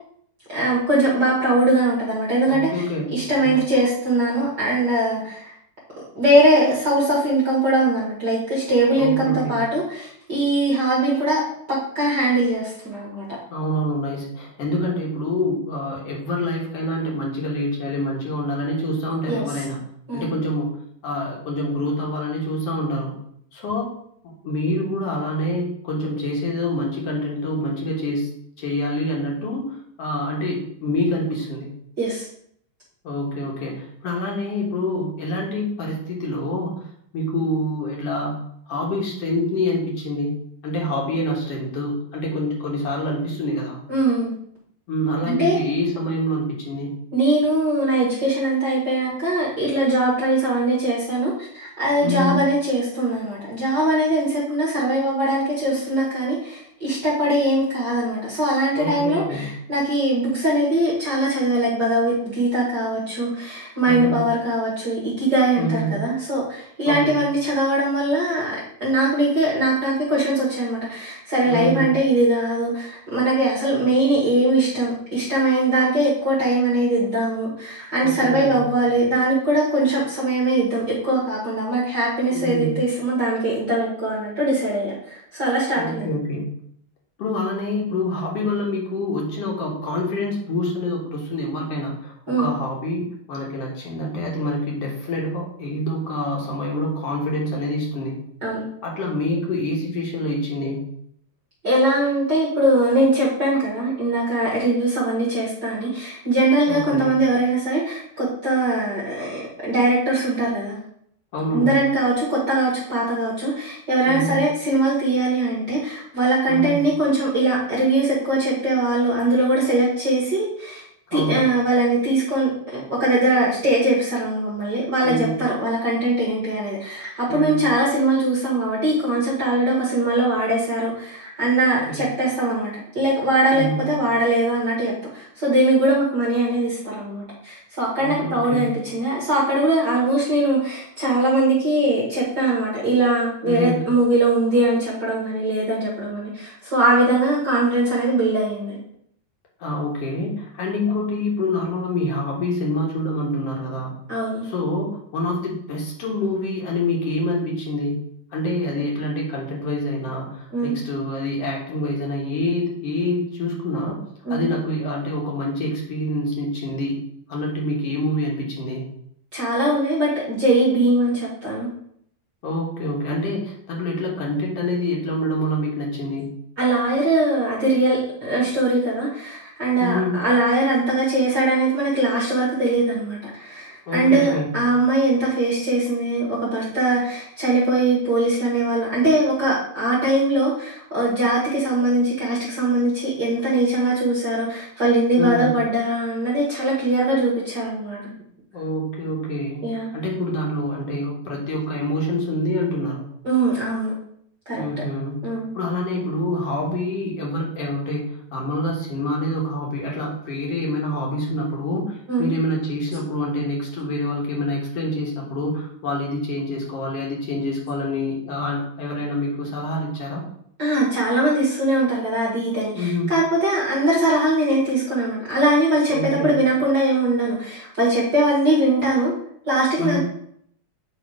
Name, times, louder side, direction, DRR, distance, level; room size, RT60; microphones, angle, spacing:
voice 1, 0.5-2.8 3.1-5.5 6.1-11.4 11.7-13.2 19.3-19.4 20.1-20.3 32.0-32.2 43.9-44.3 45.2-45.6 47.1-86.1 92.3-92.5 98.4-98.7 101.6-110.8 111.5-120.8 121.1-132.7 132.9-148.8 154.1-154.5 160.5-160.7 164.2-164.5 169.3-171.7 176.6-198.1 199.6-199.9 203.2-203.9 204.4-204.6 205.2-205.5 212.1-212.3 220.6-229.1 229.5-230.0, right 2 dB, 45° right, -5 dB, 1.4 m, -21 dB
voice 2, 2.5-3.5 9.0-9.6 13.5-19.8 20.1-23.2 23.5-23.9 24.2-28.3 28.6-31.7 33.0-36.9 37.1-38.4 38.7-43.8 44.9-47.0 52.0-52.4 58.7-59.5 63.9-64.3 65.6-66.0 66.9-67.2 71.5-71.9 78.0-78.7 82.3-82.8 85.8-86.5 87.2-98.2 98.8-100.9 106.7-107.2 111.3-111.8 114.1-114.4 116.5-116.8 121.1-121.4 125.0-125.4 127.3-127.7 131.8-132.1 133.5-133.9 138.0-138.7 143.4-143.8 149.6-153.9 154.4-158.0 158.3-167.0 167.3-168.9 172.4-176.3 179.8-180.2 183.9-184.5 195.2-195.6 198.5-199.7 199.9-203.1 204.5-205.3 205.6-220.3 222.7-223.1 225.9-226.4 229.8-230.0, left 1 dB, 55° left, -2 dB, 2.0 m, -26 dB
8.7 x 3.5 x 4.8 m, 0.68 s
omnidirectional pair, 4.3 m